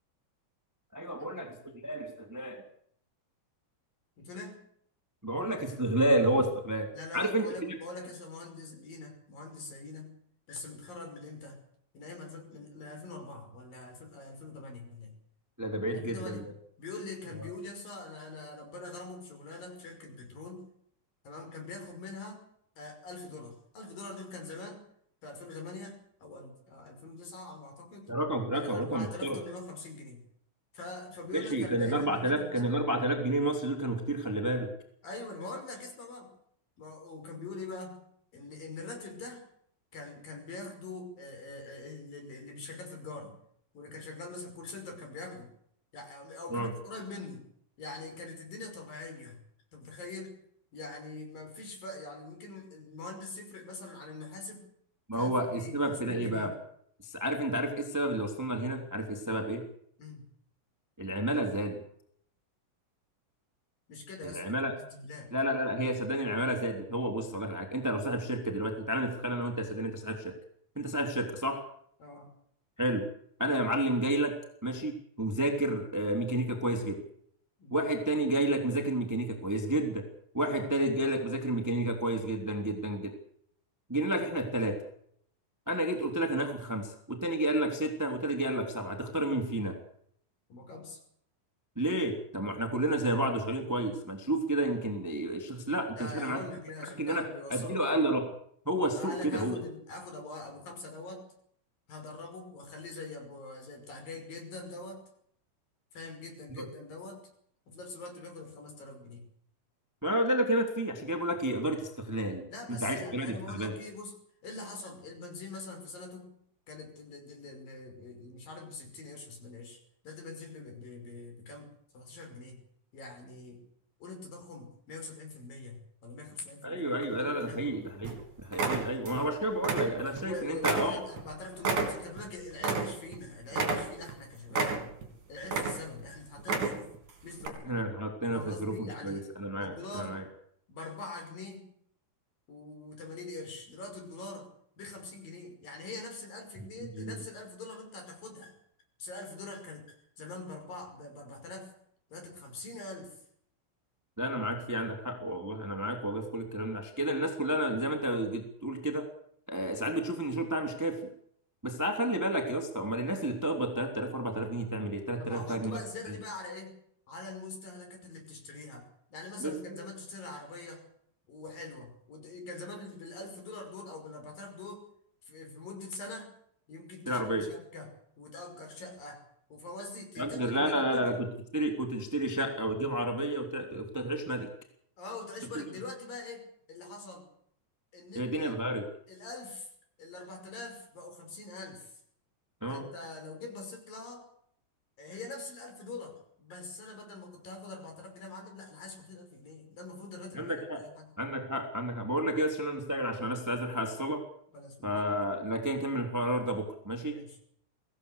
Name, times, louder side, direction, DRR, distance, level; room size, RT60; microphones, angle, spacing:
voice 1, 0.9-1.5 1.8-2.6 5.2-6.9 7.1-7.4 15.6-16.4 28.1-29.4 31.3-34.7 46.5-46.7 55.1-56.5 57.0-59.6 61.0-61.8 64.2-64.7 65.3-70.3 70.7-71.6 72.8-73.0 73.4-74.3 74.6-77.0 77.7-80.0 80.3-83.1 83.9-84.7 85.7-89.7 91.7-96.4 97.0-97.2 97.5-98.2 98.6-99.6 106.6-106.7 110.0-112.4 112.7-113.7 126.6-131.0 137.6-140.2 146.8-147.2 154.2-159.0 159.5-161.0 161.6-165.8 169.4-169.8 177.0-177.4 180.2-181.1 181.5-184.5 185.5-185.6 188.1-188.8 192.6-192.8 200.3-200.8 201.2-204.2 204.8-207.2, right 1 dB, 5° right, 5 dB, 1.7 m, -31 dB
voice 2, 4.2-4.6 6.9-10.2 10.5-11.6 11.9-15.1 15.9-16.5 16.8-20.6 21.2-22.4 22.8-24.8 25.2-28.1 28.5-30.2 30.7-32.7 35.0-36.3 36.8-38.0 38.3-39.4 39.9-43.3 43.7-45.5 45.9-47.4 47.8-49.4 49.7-50.3 50.7-54.6 55.1-56.5 60.0-60.2 63.9-65.3 72.0-72.3 77.6-77.8 80.4-80.6 90.5-91.0 95.9-98.0 99.0-101.3 101.9-105.0 105.9-107.3 107.7-109.3 112.5-114.1 114.4-116.3 116.7-122.6 122.9-123.6 124.0-127.7 130.2-134.8 135.3-136.9 137.2-137.8 138.3-139.3 139.6-140.2 140.7-141.7 142.5-144.5 144.8-148.6 149.0-151.7 152.1-153.2 165.2-166.7 167.1-170.8 171.3-174.8 175.2-176.3 176.7-179.2 179.5-181.1 185.0-186.4 186.7-187.3 187.9-188.6 189.1-189.7 190.0-192.0 192.7-194.3 195.0-201.1 204.5-205.0 207.1-207.4, left 3 dB, 45° left, 5 dB, 7.0 m, -44 dB
sound 1, 127.0-127.7 128.0-128.2 128.5-129.3 129.6-130.3 130.6-133.2 133.5-134.2 134.5-135.1 135.4-136.0 136.4-137.0 137.4-137.5, right 4 dB, 40° right, 5.1 m, -31 dB
23.5 x 18.0 x 8.2 m, 0.67 s
omnidirectional pair, 5.7 m